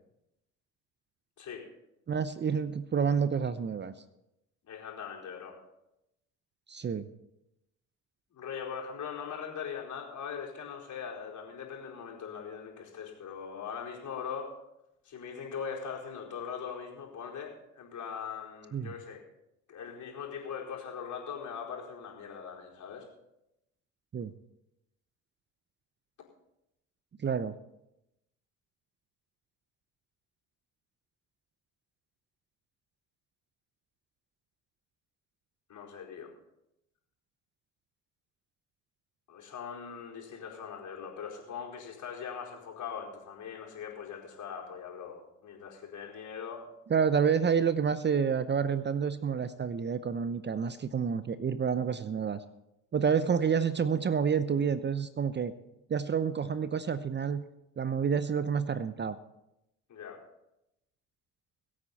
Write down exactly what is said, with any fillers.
Sí, Más ir probando cosas nuevas. exactamente, bro. Sí. Rollo, por ejemplo, no me rentaría nada. A ver, es que no sé, también depende del momento en la vida en el que estés, pero ahora mismo, bro, si me dicen que voy a estar haciendo todo el rato lo mismo, ponle, en plan, Sí. yo qué sé, el mismo tipo de cosas todo el rato me va a parecer una mierda también, ¿sabes? Sí. Claro. No sé, tío. Son distintas formas de verlo, pero supongo que si estás ya más enfocado en tu familia y no sé qué, pues ya te suena la polla, bro. Mientras que te den dinero, Claro, tal vez ahí lo que más se acaba rentando es como la estabilidad económica, más que como que ir probando cosas nuevas. O tal vez como que ya has hecho mucha movida en tu vida, entonces es como que ya has probado un cojón de cosas y al final la movida es lo que más te ha rentado. ya.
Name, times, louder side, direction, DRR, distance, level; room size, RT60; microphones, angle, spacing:
voice 1, 2.1-3.9 6.7-7.1 18.7-18.9 24.1-24.3 27.2-27.5 46.9-52.4 52.9-55.5 55.9-57.4 57.8-59.2, right 6 dB, 30° right, 14 dB, 0.8 m, -29 dB
voice 2, 4.7-5.6 8.3-14.6 15.0-19.2 19.7-23.1 35.7-36.3 39.3-46.7 59.9-60.2, left 7 dB, 50° left, -2 dB, 4.5 m, -41 dB
22.0 x 8.6 x 4.2 m, 0.87 s
hypercardioid pair, 60°, 38 cm